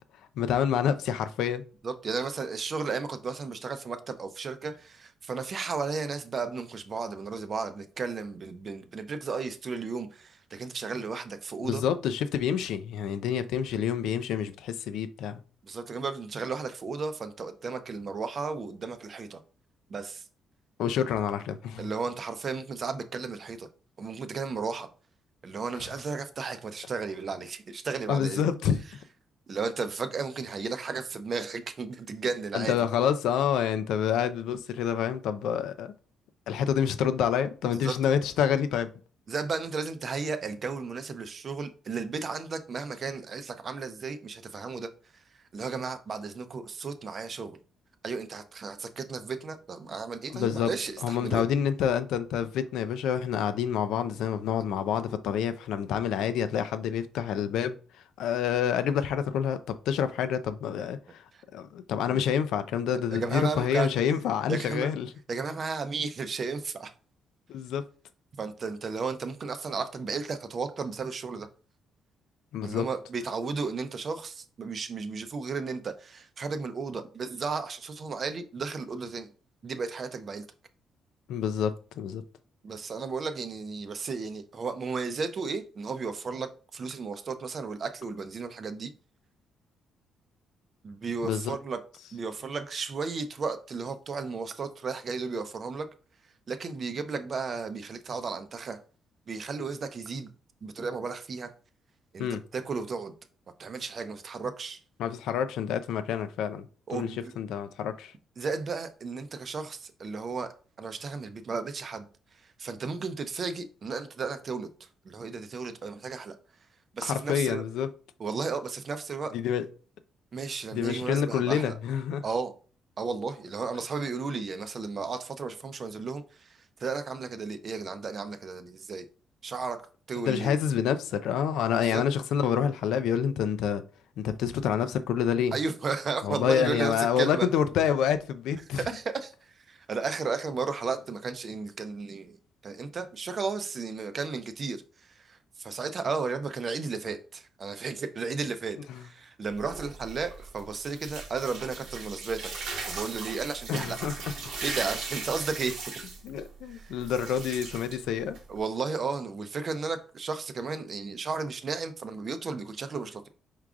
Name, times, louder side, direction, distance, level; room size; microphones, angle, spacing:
voice 1, 0.4-1.6 11.6-15.4 20.8-21.9 28.1-28.8 32.5-35.9 36.5-38.9 50.3-50.7 51.0-57.7 58.2-61.2 61.5-65.1 67.5-67.8 72.5-72.8 81.3-82.2 91.2-91.6 102.2-102.4 105.0-107.1 107.4-108.1 117.0-117.9 119.3-119.7 120.7-122.2 130.3-133.8 134.2-135.6 136.2-138.9 153.7-154.1 156.2-158.4, left 8 dB, 85° left, 0.4 m, -28 dB
voice 2, 1.8-11.8 15.6-19.4 19.9-20.2 21.8-23.7 24.0-24.9 25.4-28.5 29.5-32.7 37.8-38.0 39.3-44.9 45.5-47.6 48.0-51.5 61.3-61.4 62.1-62.2 63.1-63.9 64.5-64.9 65.3-66.9 68.4-71.5 72.6-79.3 79.6-80.4 82.6-88.9 90.8-91.8 92.1-95.9 96.5-98.8 99.3-100.3 100.6-101.5 102.1-102.3 102.5-103.1 103.6-104.8 106.9-107.3 108.4-112.1 112.4-116.4 116.9-117.6 118.2-119.3 120.3-121.7 122.2-122.5 123.0-129.1 129.4-129.8 130.1-130.6 131.8-132.0 135.5-137.5 138.8-139.3 139.7-142.4 142.6-152.5 152.9-154.0 154.6-156.1 156.7-157.0 158.5-163.3, right 4 dB, 45° right, 0.6 m, -34 dB
sound 1, 149.5-158.6, right 4 dB, 85° right, 1.2 m, -38 dB
4.7 x 3.6 x 2.4 m
cardioid pair, 90°, 0 cm